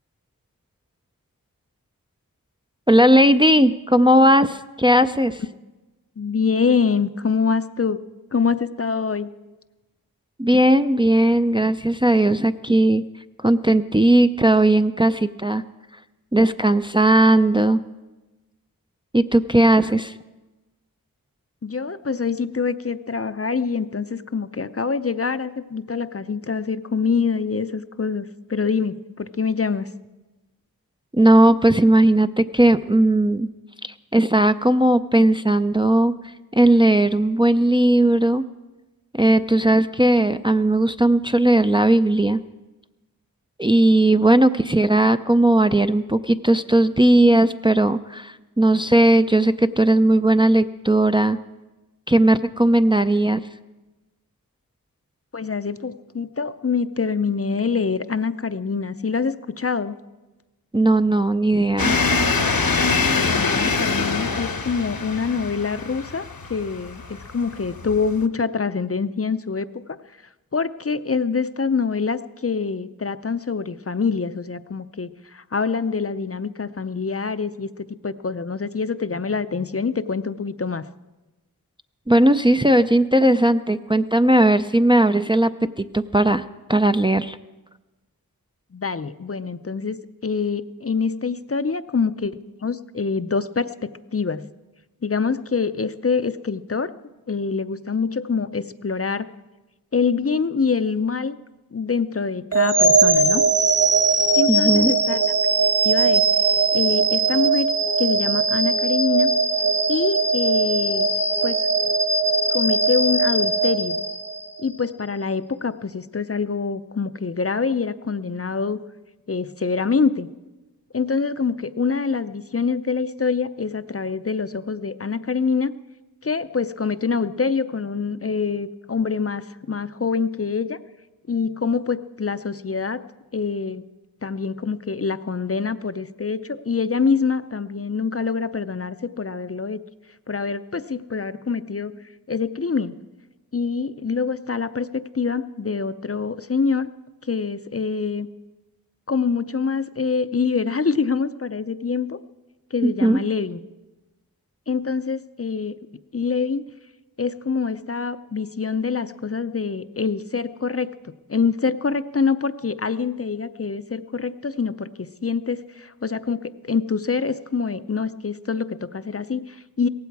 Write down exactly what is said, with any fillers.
Hola Lady, ¿cómo vas? ¿Qué haces? Bien, ¿cómo vas tú? ¿Cómo has estado hoy? Bien, bien, gracias a Dios aquí, contentica, hoy en casita, descansando. ¿Y tú qué haces? Yo pues hoy sí tuve que trabajar y entonces como que acabo de llegar hace poquito a la casita a hacer comida y esas cosas. Pero dime, ¿por qué me llamas? No, pues imagínate que mm, estaba como pensando en leer un buen libro. Eh, tú sabes que a mí me gusta mucho leer la Biblia. Y bueno, quisiera como variar un poquito estos días, pero no sé, yo sé que tú eres muy buena lectora. ¿Qué me recomendarías? Pues hace poquito me terminé de leer Ana Karenina, ¿sí lo has escuchado? No, no, ni idea. Bueno, Ana Karenina es como una novela rusa que es como que tuvo mucha trascendencia en su época porque es de estas novelas que tratan sobre familias, o sea, como que hablan de las dinámicas familiares y este tipo de cosas. No sé si eso te llame la atención y te cuento un poquito más. Bueno, sí, se oye interesante. Cuéntame a ver si me abres el apetito para, para leerlo. Dale, bueno, entonces eh, en esta historia como que tenemos eh, dos perspectivas. Digamos que este escritor eh, le gusta mucho como explorar el bien y el mal dentro de cada persona, ¿no? Entonces Ujú. está la perspectiva de eh, esta mujer que se llama Ana Karenina y eh, pues comete un adulterio. Y pues para la época, pues esto es algo como que grave y era condenado eh, severamente. Entonces, como que una de las visiones de la historia es a través de los ojos de Ana Karenina, que pues comete un adulterio con un eh, hombre más, más joven que ella y cómo pues la sociedad eh, también como que la condena por este hecho y ella misma también nunca logra perdonarse por haberlo hecho, por haber, pues sí, por haber cometido ese crimen. Y luego está la perspectiva de otro señor que es eh, como mucho más eh, liberal, digamos, para ese tiempo, que se llama Ujú. Levin. Entonces, eh, Levin es como esta visión de las cosas de el ser correcto. El ser correcto no porque alguien te diga que debes ser correcto, sino porque sientes, o sea, como que en tu ser es como de, no, es que esto es lo que toca hacer así. Y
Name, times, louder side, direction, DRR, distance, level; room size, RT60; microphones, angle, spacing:
voice 1, 2.9-5.4 10.4-13.0 13.4-15.6 16.3-17.8 19.1-20.1 31.1-33.5 33.8-36.1 36.5-38.4 39.1-42.4 43.6-51.4 52.1-53.4 60.7-62.0 82.1-85.5 85.8-86.4 86.7-87.4 104.5-104.9 152.8-153.2, right 1 dB, 15° right, 9 dB, 0.4 m, -17 dB
voice 2, 6.2-8.0 8.3-9.3 21.6-28.2 28.5-29.9 55.3-59.9 63.1-69.8 70.5-77.7 78.0-80.8 88.7-94.5 95.0-96.9 97.3-99.3 99.9-101.4 101.7-103.4 104.4-105.2 105.8-106.2 106.7-107.7 108.0-109.3 109.9-111.1 111.4-111.7 112.5-114.0 114.6-118.8 119.3-120.3 120.9-125.7 126.2-130.8 131.3-133.0 133.3-133.8 134.2-139.8 140.3-141.9 142.3-142.9 143.5-146.9 147.3-148.3 149.1-152.2 152.7-153.6 154.7-155.8 156.1-156.6 157.2-160.9 161.3-169.9, left 5 dB, 40° left, 12 dB, 0.5 m, -25 dB
sound 1, 61.8-68.2, left 4 dB, 70° left, 1.0 m, -24 dB
sound 2, 102.5-114.6, right 3 dB, 40° right, 2.0 m, -20 dB
17.0 x 15.5 x 4.7 m, 1.1 s
wide cardioid pair, 45°, 36 cm